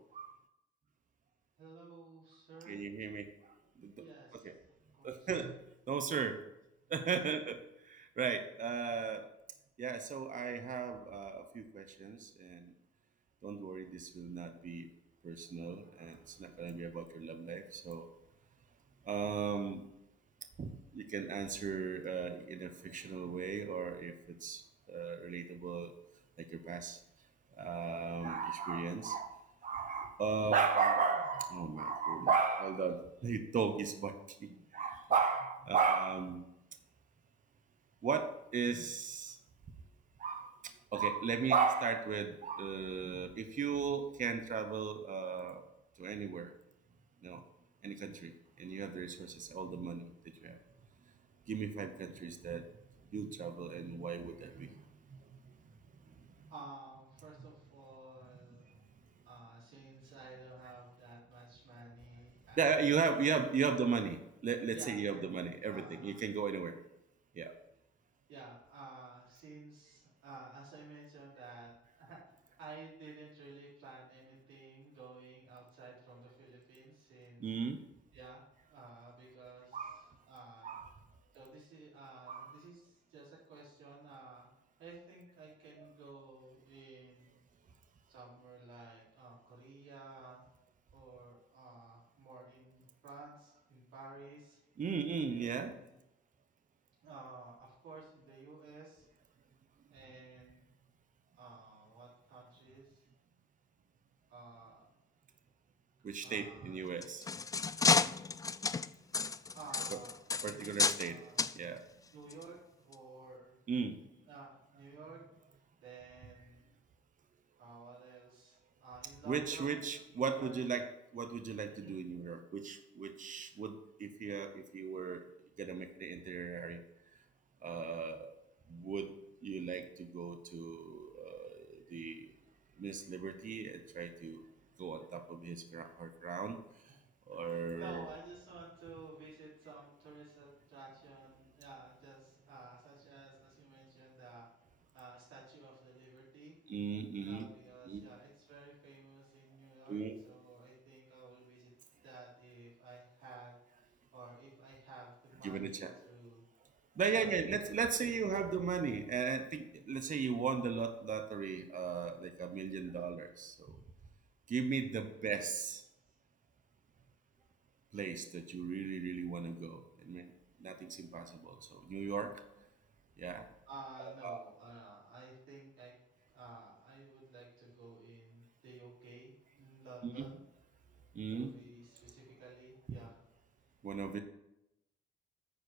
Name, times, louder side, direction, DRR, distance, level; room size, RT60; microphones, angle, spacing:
voice 1, 1.6-2.8 3.9-4.6 4.9-5.4 7.2-7.4 56.5-58.8 59.2-63.3 63.6-63.8 64.7-65.2 65.6-66.3 68.3-72.2 72.6-77.8 78.1-80.8 81.3-84.5 84.8-87.3 88.1-90.5 90.9-94.6 95.2-96.0 97.0-99.1 99.9-100.6 101.3-103.1 104.3-104.9 106.2-107.1 109.5-111.5 112.1-112.6 112.8-113.6 114.1-115.2 115.5-116.8 117.6-119.8 120.1-120.6 121.7-122.0 136.8-137.0 137.3-144.5 144.9-146.8 147.2-151.7 152.0-153.6 153.8-156.4 157.1-158.6 162.9-163.1 166.1-166.2 172.5-172.6 173.7-175.9 176.3-180.4 181.3-183.2, right 3 dB, 80° right, -7 dB, 3.8 m, -54 dB
voice 2, 2.7-3.3 3.8-3.9 4.3-4.5 5.0-5.6 5.9-6.4 6.9-7.5 7.9-9.3 9.8-12.7 13.4-14.9 15.2-18.1 19.1-19.9 20.6-24.6 24.9-25.9 26.4-27.0 27.6-29.4 29.6-34.2 34.4-36.4 38.0-39.4 40.2-45.6 46.0-46.5 47.2-47.4 47.8-48.3 48.6-50.1 50.4-50.6 51.5-52.6 53.1-54.8 62.6-66.8 67.4-67.5 77.4-77.8 79.7-80.0 80.6-80.9 82.3-82.5 94.8-95.7 106.0-107.3 109.9-110.0 110.4-111.2 111.6-111.8 113.7-114.0 119.3-125.2 125.6-126.8 127.6-128.3 128.7-129.1 129.4-132.2 132.8-134.4 134.8-136.6 137.3-138.0 146.7-147.5 147.9-148.0 149.9-150.2 155.4-155.9 157.0-163.8 164.5-165.8 167.9-170.2 170.6-172.3 173.2-173.4 174.2-174.4 180.0-180.3 181.1-181.5 183.8-184.2, right 6 dB, 40° right, 8 dB, 0.9 m, -36 dB
sound 1, 106.8-111.1 111.4-111.6 112.3-112.4 112.9-113.0, left 4 dB, 20° left, 0.3 m, -32 dB
9.9 x 4.5 x 6.4 m, 0.84 s
cardioid pair, 90°, 20 cm